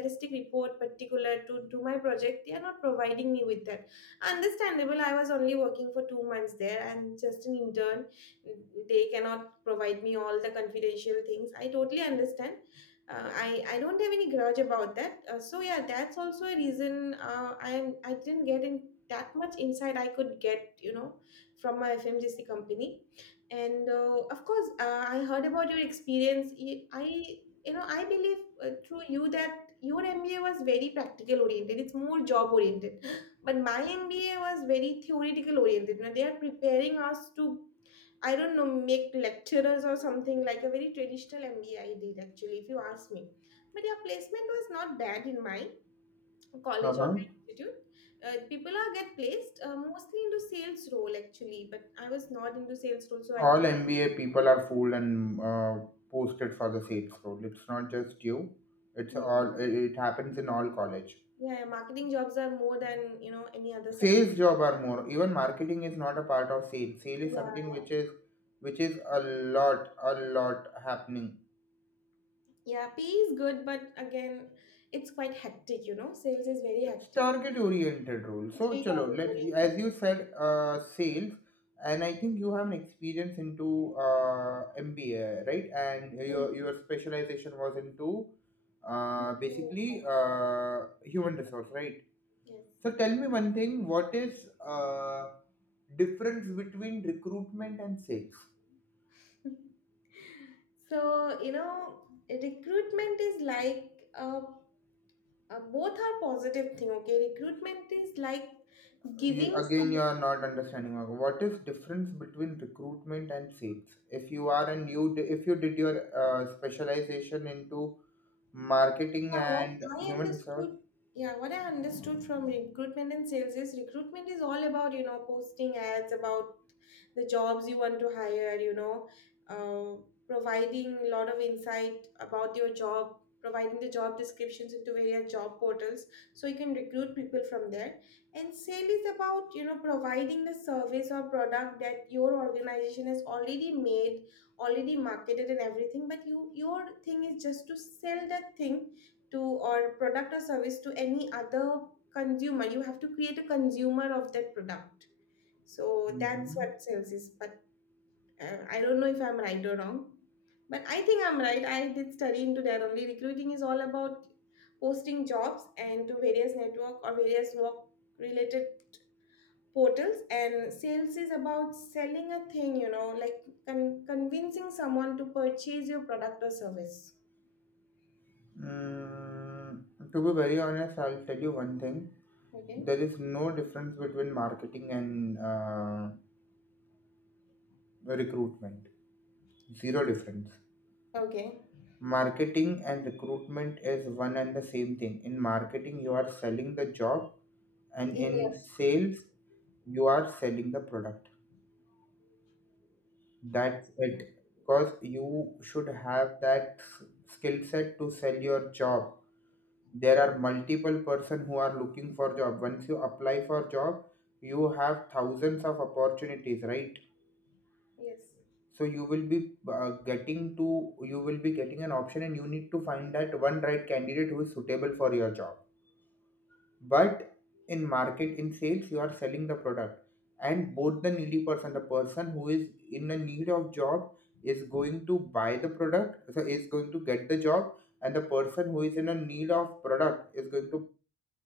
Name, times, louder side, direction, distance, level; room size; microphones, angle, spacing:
voice 1, 0.0-27.4 27.6-37.6 37.9-43.3 43.7-45.7 46.5-47.1 47.6-47.8 48.2-53.5 59.1-59.5 61.4-64.1 67.2-67.8 72.7-74.6 74.9-77.3 78.7-79.7 86.3-86.5 89.2-90.0 92.5-92.6 99.4-99.7 100.1-100.5 100.9-104.6 105.5-110.0 119.3-120.8 121.2-126.5 126.9-129.1 129.5-130.0 130.3-133.1 133.4-138.0 138.3-144.2 144.6-148.9 149.3-154.9 155.7-157.5 158.4-160.1 160.7-164.3 164.8-167.8 168.2-168.7 169.7-173.4 173.7-177.0 182.5-182.9 191.1-191.6 198.1-198.5 218.0-218.2, left 6 dB, 70° left, 1.4 m, -33 dB
voice 2, 46.8-47.2 53.4-58.5 59.0-61.1 64.0-68.1 68.6-71.3 77.1-81.3 81.8-88.2 88.8-91.9 92.8-95.4 95.9-98.4 109.2-113.8 114.1-117.9 118.5-120.7 156.1-156.7 178.6-182.1 182.8-186.2 188.0-188.8 189.7-190.5 192.0-197.3 197.9-199.2 199.9-201.2 203.4-204.3 204.7-207.0 207.4-209.2 209.9-214.0 214.4-216.9 218.8-225.5 226.8-227.3 227.7-230.0 230.4-234.1 234.4-240.8, left 1 dB, 5° left, 1.9 m, -31 dB
13.0 x 9.2 x 3.4 m
cardioid pair, 125°, 46 cm